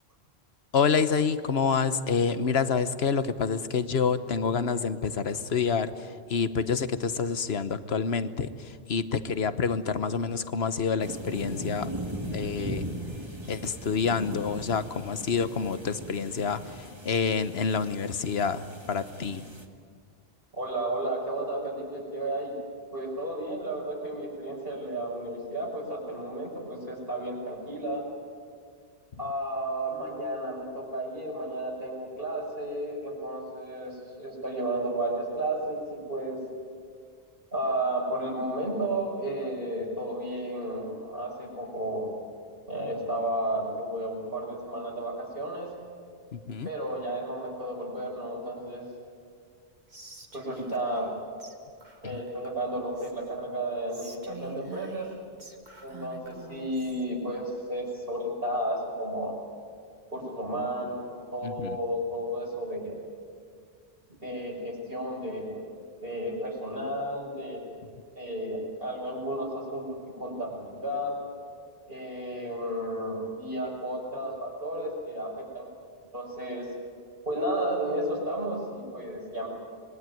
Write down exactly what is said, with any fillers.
Hola Isaí, ¿cómo vas? Eh, mira, ¿sabes qué? Lo que pasa es que yo tengo ganas de empezar a estudiar y pues yo sé que tú estás estudiando actualmente y te quería preguntar más o menos cómo ha sido la experiencia eh, estudiando, o sea, cómo ha sido como tu experiencia en, en la universidad para ti. Hola, hola, ¿qué onda, Katy? ¿Qué hay? Pues todo bien, la verdad que mi experiencia en la universidad, pues hasta el momento, pues está bien tranquila. Ah, mañana me toca ir, mañana tengo clase, entonces estoy llevando varias clases y pues ah, por el momento eh, todo bien. Hace poco eh, estaba, tuve un par de semanas de vacaciones, Ujú. pero ya es momento de volver, ¿no? Entonces, pues ahorita eh, preparando lo que es la carrera de administración de empresas. Entonces sí, pues es ahorita así como cursos humanos, Ujú. todo, todo eso de, de gestión de, de personal, de, de algo- algunos asuntos de contabilidad eh, y algo- otros factores que afectan. Entonces, pues nada, en eso estamos y pues ya.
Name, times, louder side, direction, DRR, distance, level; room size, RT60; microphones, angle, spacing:
voice 1, 0.7-11.9 12.2-12.8 13.5-19.5 46.3-46.7 52.0-52.2 61.4-61.8, left 5 dB, 75° left, 12 dB, 1.3 m, -28 dB
sound 1, 11.0-19.6, right 1 dB, 25° right, 1.9 m, -39 dB
voice 2, 20.6-22.6 22.9-28.0 29.2-36.4 37.5-42.1 42.7-45.7 46.6-48.9 50.3-51.1 52.0-55.1 55.8-59.4 60.1-63.0 64.2-65.6 66.0-67.6 68.1-71.2 71.9-75.7 76.1-76.7 77.2-79.5, right 1 dB, 60° right, -4 dB, 5.5 m, -32 dB
Whispering, 49.9-51.1 51.4-51.5 51.8-53.3 53.9-57.0, right 3 dB, 45° right, 2.4 m, -47 dB
26.0 x 21.0 x 9.3 m, 2.1 s
omnidirectional pair, 1.1 m